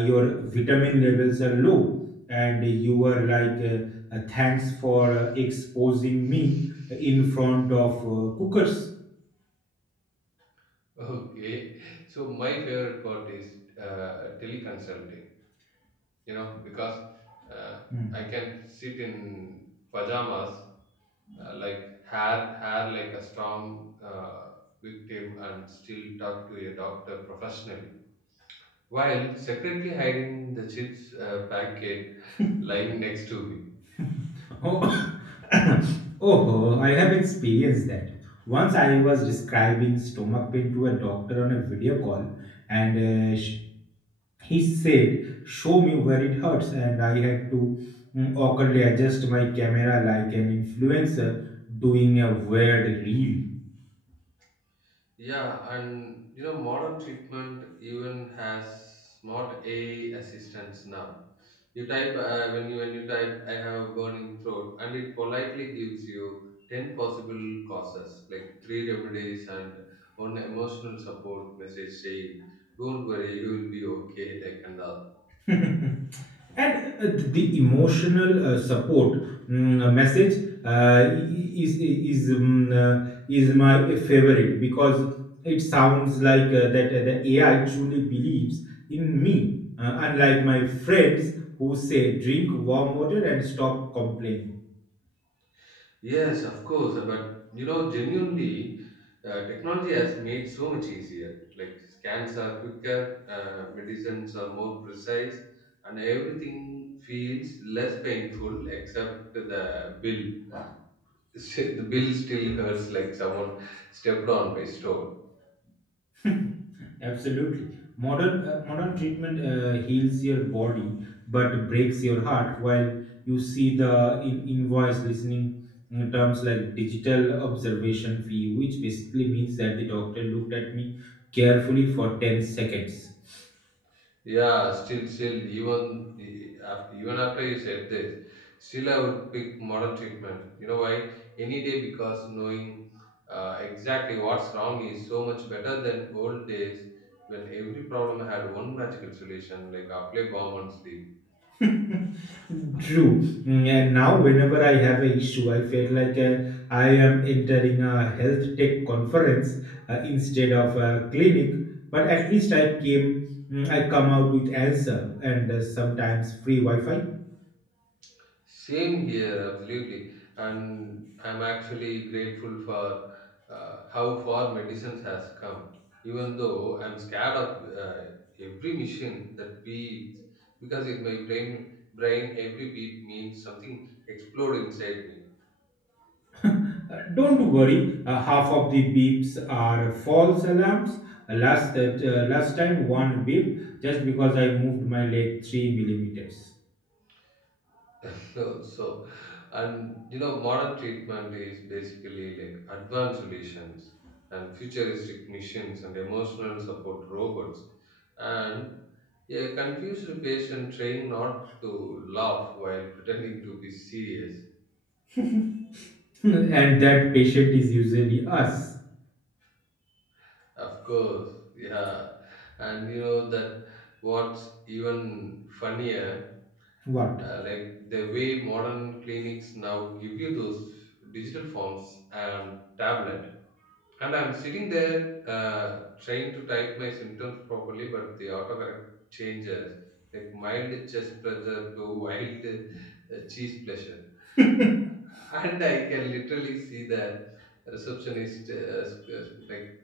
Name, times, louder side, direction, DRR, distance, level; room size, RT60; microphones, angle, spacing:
voice 1, 0.0-1.9 2.3-3.8 4.1-6.5 6.9-8.8 17.9-18.1 32.4-32.5 34.0-34.1 34.6-38.0 38.5-42.3 42.7-43.5 44.4-45.2 45.4-47.7 48.1-51.3 51.7-53.4 75.5-76.2 76.5-80.4 80.6-85.1 85.4-88.5 88.9-89.5 89.8-91.3 91.6-94.5 110.5-110.6 116.2-116.5 116.8-117.6 118.0-120.9 121.3-122.9 123.3-125.5 125.9-130.8 131.3-132.9 133.3-133.4 151.6-161.5 161.9-163.1 163.5-167.0 186.3-196.2 215.1-215.9 216.2-218.6 226.9-227.1 244.4-244.8, equal, 10° left, -9 dB, 0.7 m, -22 dB
voice 2, 11.0-13.5 13.8-15.2 16.3-17.1 17.5-17.8 18.1-19.6 19.9-20.6 21.4-24.6 24.8-27.9 28.9-33.6 55.2-61.2 61.7-66.4 66.7-69.8 70.2-72.3 72.8-75.0 95.6-98.9 99.2-101.7 102.0-105.4 105.8-110.7 111.3-115.1 134.2-142.8 143.3-146.8 147.3-151.0 168.5-175.6 176.0-178.1 178.4-180.0 180.6-181.6 181.9-183.8 184.1-185.2 198.0-203.9 204.3-207.5 208.2-208.7 209.3-214.4 220.2-226.3 227.2-233.3 234.0-238.8 239.1-239.8 240.1-244.4 245.1-247.2 247.7-249.7, right 2 dB, 40° right, -6 dB, 0.9 m, -32 dB
3.0 x 2.1 x 2.7 m, 0.70 s
head